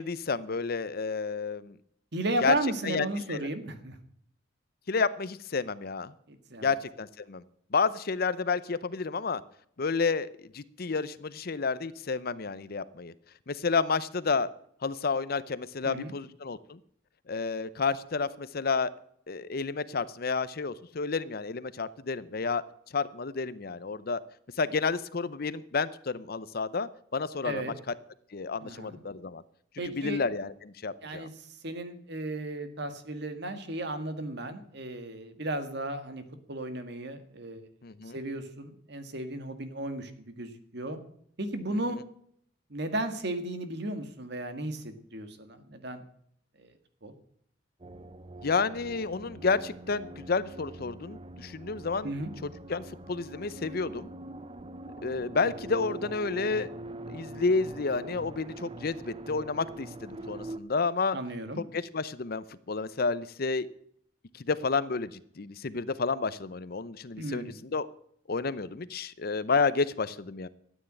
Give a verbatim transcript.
Değilsen böyle, emm, Hile yapar mısın? gerçekten Onu yendiysen sorayım. Hile yapmayı hiç sevmem ya. Hiç Gerçekten sevmezsin. sevmem. Bazı şeylerde belki yapabilirim ama böyle ciddi yarışmacı şeylerde hiç sevmem yani hile yapmayı. Mesela maçta da halı saha oynarken Hı mesela bir hı. pozisyon olsun, eee, karşı taraf mesela, eee, elime çarpsın veya şey olsun söylerim yani elime çarptı derim veya çarpmadı derim yani. Orada mesela genelde skoru bu benim ben tutarım halı sahada. Bana sorarlar maç Evet. kaç kaç diye anlaşamadıkları zaman. Çünkü bilirler Peki, yani benim bir şey yani, yapmayacağımı. senin, eee, tasvirlerinden şeyi anladım ben. Eee, biraz daha, hani, futbol oynamayı, eee, Hı hı. seviyorsun. En sevdiğin hobin oymuş gibi gözüküyor. Peki Hı hı. bunu neden sevdiğini biliyor musun veya ne hissettiriyor sana? Neden, eee, futbol? Yani, onun gerçekten güzel bir soru sordun. Düşündüğüm Hı zaman hı. çocukken futbol izlemeyi seviyordum. Eee, belki de oradan öyle izleye izleye, hani, o beni çok cezbetti. Oynamak da istedim sonrasında ama Anlıyorum. çok geç başladım ben futbola. Mesela lise ikide falan böyle ciddi, lise birde falan başladım oynamaya. Onun dışında lise Hımm. öncesinde oynamıyordum hiç. Eee, bayağı geç başladım yani.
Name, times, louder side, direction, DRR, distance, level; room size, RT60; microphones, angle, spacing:
voice 1, 0.0-1.8 2.4-2.5 2.8-3.4 4.9-6.1 6.6-7.4 7.7-9.4 9.8-13.1 13.5-14.5 14.8-16.8 17.3-18.9 19.3-22.6 22.9-24.2 24.6-27.9 28.3-29.4 29.9-31.3 37.8-38.2 41.9-42.0 48.4-52.1 52.4-54.1 55.0-56.7 57.1-61.2 61.6-63.7 64.3-67.9 68.3-70.5, left 4 dB, 50° left, 16 dB, 0.7 m, -30 dB
voice 2, 2.1-4.0 6.3-6.7 15.8-16.1 27.4-27.7 28.6-29.0 29.8-30.2 31.0-31.3 31.6-36.2 36.5-37.6 38.1-41.0 41.4-42.0 42.7-46.0 46.6-46.7 47.0-47.1 52.0-52.3 61.1-61.6 67.2-67.5, right 2 dB, 60° right, 9 dB, 1.9 m, -34 dB
sound 1, 47.8-60.6, right 1 dB, 30° right, 0.7 m, -43 dB
13.0 x 9.4 x 8.8 m, 0.66 s
head